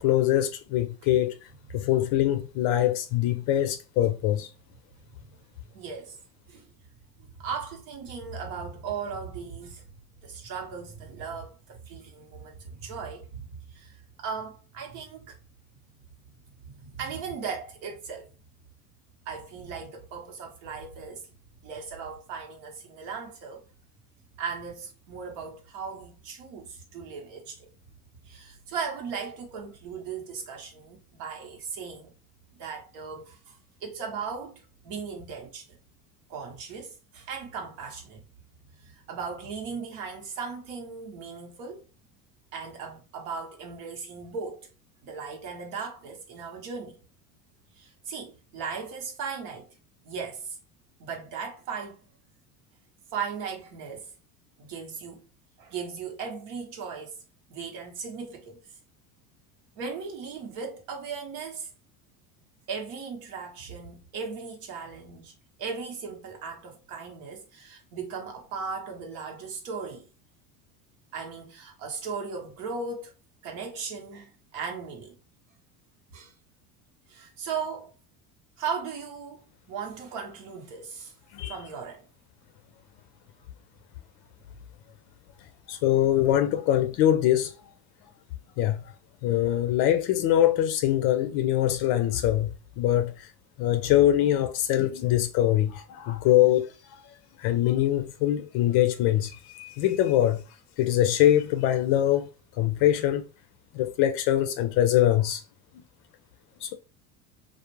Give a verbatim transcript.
closest we get to fulfilling life's deepest purpose. Yes. After thinking about all of these, the struggles, the love, the fleeting moments of joy, um, I think, and even death itself, I feel like the purpose of life is less about finding a single answer and it's more about how we choose to live each day. So, I would like to conclude this discussion by saying that uh, it's about being intentional, conscious, and compassionate, about leaving behind something meaningful, and ab- about embracing both the light and the darkness in our journey. See, life is finite, yes, but that fi- finiteness gives you gives you every choice, weight, and significance. When we live with awareness, every interaction, every challenge, every simple act of kindness become a part of the larger story. I mean, a story of growth, connection, and meaning. So, how do you want to conclude this from your end? So we want to conclude this. Yeah, uh, life is not a single universal answer, but a journey of self-discovery, growth, and meaningful engagements with the world. It is shaped by love, compassion, reflections, and resilience. So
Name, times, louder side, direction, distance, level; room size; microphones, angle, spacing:
voice 1, 0.0-4.5 81.3-81.6 85.7-87.5 88.6-88.8 89.2-93.3 93.6-96.7 97.4-100.4 100.8-102.3 102.6-103.2 103.7-105.4 106.6-106.7, left 12 dB, 55° left, 0.5 m, -23 dB
voice 2, 5.7-6.2 6.5-6.6 7.2-9.8 10.2-15.4 16.6-18.3 19.3-21.3 21.6-23.6 24.4-27.7 28.2-32.1 32.6-35.6 36.3-38.2 38.8-41.8 42.5-44.7 45.0-47.0 47.8-49.7 50.0-50.6 51.0-52.0 53.1-54.1 54.6-55.2 55.6-57.2 57.5-58.6 59.8-61.7 62.7-65.3 65.6-70.1 71.1-73.1 73.4-75.1 76.1-76.3 77.1-77.9 78.6-81.1 81.5-82.0, right 5 dB, 70° right, 0.9 m, -37 dB
2.4 x 2.1 x 2.9 m
hypercardioid pair, 90°, 46 cm